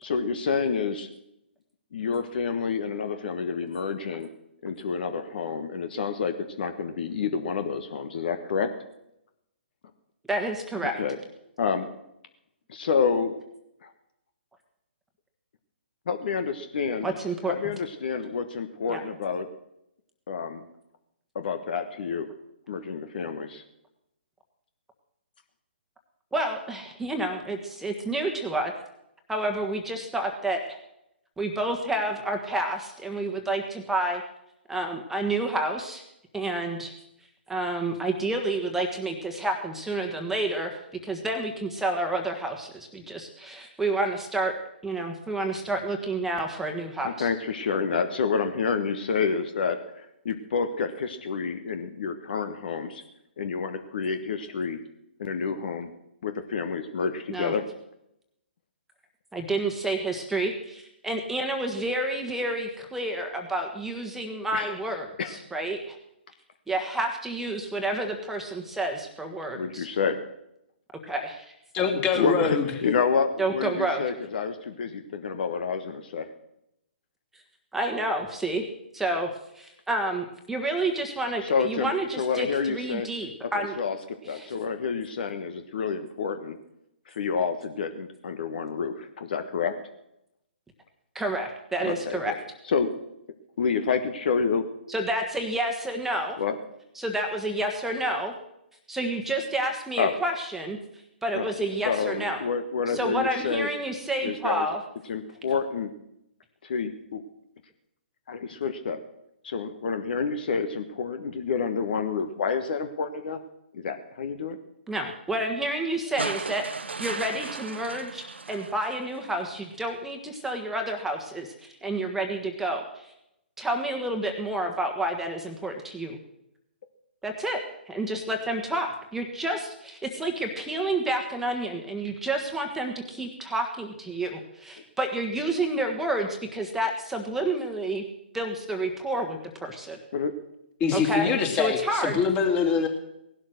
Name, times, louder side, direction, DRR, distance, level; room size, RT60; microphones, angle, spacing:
voice 1, 0.0-1.1 1.9-4.3 4.6-8.7 11.0-11.2 11.6-11.9 12.7-13.4 13.8-13.9 16.1-17.1 17.5-19.5 20.3-20.6 21.3-22.3 22.7-23.6 47.0-53.0 53.4-54.8 55.2-55.9 56.2-57.6 64.5-64.8 65.2-65.4 69.5-70.2 72.1-76.3 81.4-81.9 82.2-83.1 83.4-84.0 84.2-86.6 87.1-89.7 91.8-92.4 92.6-92.9 93.6-94.6 96.4-96.6 100.0-100.1 101.3-101.5 101.8-103.7 104.2-104.7 105.1-105.9 106.6-107.2 108.3-109.0 109.4-113.4 113.7-114.6 140.1-140.3, left 5 dB, 55° left, 8 dB, 1.3 m, -28 dB
voice 2, 10.3-10.9 17.0-17.5 18.9-19.0 26.3-28.7 29.3-30.8 31.4-34.2 34.7-36.0 36.3-36.9 37.5-44.5 44.8-47.3 57.3-57.5 59.3-66.0 66.7-69.9 71.0-71.5 73.4-74.0 77.7-78.6 78.9-83.7 84.3-84.5 91.1-92.3 94.9-96.4 96.9-98.3 98.9-100.8 101.2-102.4 102.9-104.8 114.9-116.6 117.0-123.1 123.6-126.2 127.2-138.0 138.3-140.0 140.9-142.2, right 1 dB, 5° right, 3 dB, 1.5 m, -29 dB
voice 3, 71.7-72.7 140.8-142.9, left 6 dB, 20° left, 3 dB, 2.8 m, -24 dB
sound 1, 116.2-119.5 120.8-120.9, right 4 dB, 75° right, 1.1 m, -36 dB
18.0 x 12.0 x 6.5 m, 0.83 s
figure-of-eight pair, 130°, 6 cm